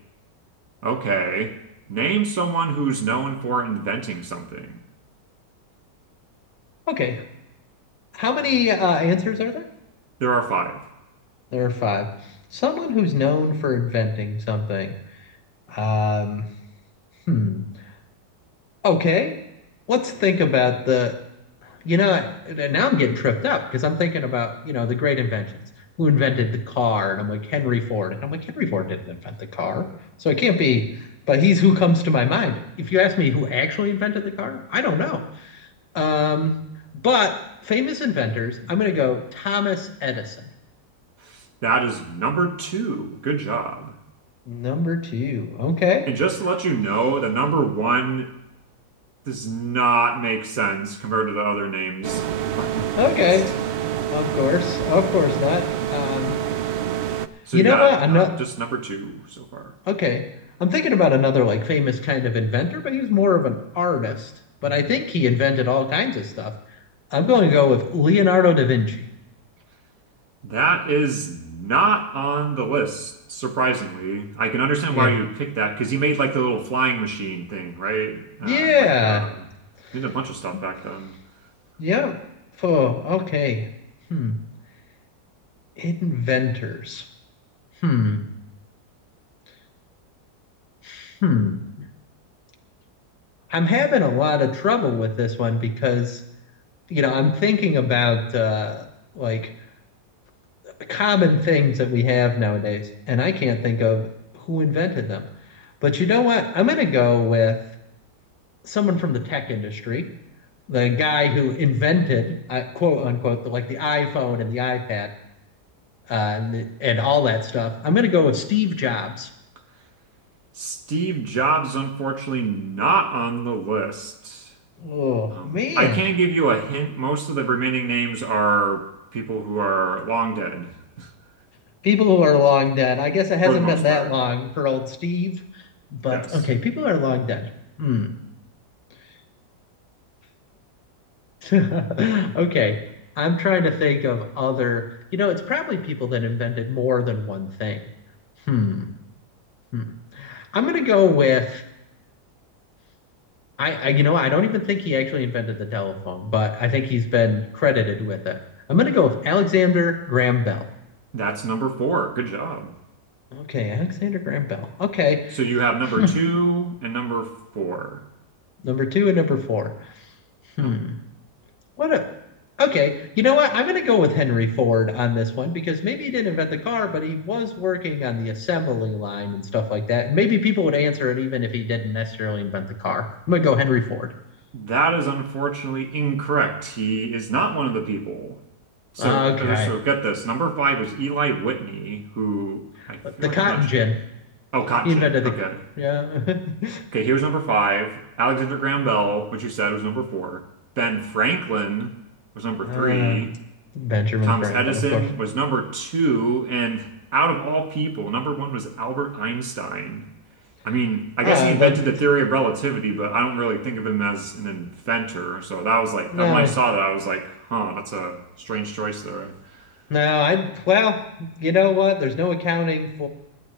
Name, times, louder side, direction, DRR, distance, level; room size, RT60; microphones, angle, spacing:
voice 1, 0.8-1.5 1.9-4.8 10.2-10.8 41.6-43.9 46.1-48.3 49.3-52.2 52.6-53.3 57.5-59.7 70.4-79.4 79.9-81.1 120.6-124.5 125.3-128.9 129.1-130.7 131.0-131.1 133.4-134.2 136.1-136.4 161.1-162.7 165.3-168.0 170.6-170.8 184.5-188.4 189.0-193.7 194.5-195.6 196.9-200.4 200.8-201.9 202.4-203.3 204.2-210.1 210.6-219.4, right 4 dB, 55° right, 5 dB, 1.8 m, -24 dB
voice 2, 6.9-7.2 8.1-9.6 11.5-12.1 12.5-15.0 15.7-16.5 17.3-17.7 18.8-19.4 19.9-21.1 21.8-25.5 26.0-29.9 30.2-30.9 31.3-35.5 36.0-36.6 37.0-37.4 37.6-40.5 44.5-46.1 53.0-53.5 54.1-56.4 57.5-58.3 59.9-60.2 60.6-64.3 64.6-66.5 67.1-69.1 74.9-75.1 78.4-79.3 79.8-80.0 80.5-80.6 81.8-82.2 82.6-83.7 84.1-84.4 85.8-87.0 87.8-88.2 90.8-91.9 93.5-96.2 96.9-98.9 99.1-99.5 100.9-104.1 104.3-105.3 105.8-107.6 108.6-110.1 110.7-115.1 116.1-119.3 124.8-126.0 131.8-135.4 135.9-137.5 137.8-138.1 141.4-142.8 143.2-144.9 145.1-147.8 148.5-148.9 149.7-151.6 153.6-158.4 158.7-160.7 163.3-165.4 166.0-166.1 168.6-169.9 170.6-171.0 171.8-172.1 172.6-184.1 189.0-189.7 193.0-194.0 194.8-195.4 195.8-196.8 202.6-203.2 203.8-205.0 211.2-211.8 216.1-216.5 219.9-223.1, left 6 dB, 85° left, 6 dB, 2.0 m, -21 dB
Bathroom Fan Ventilator, 52.0-57.3, right 11 dB, 90° right, 0.5 m, -26 dB
27.0 x 10.5 x 3.2 m, 0.86 s
omnidirectional pair, 1.9 m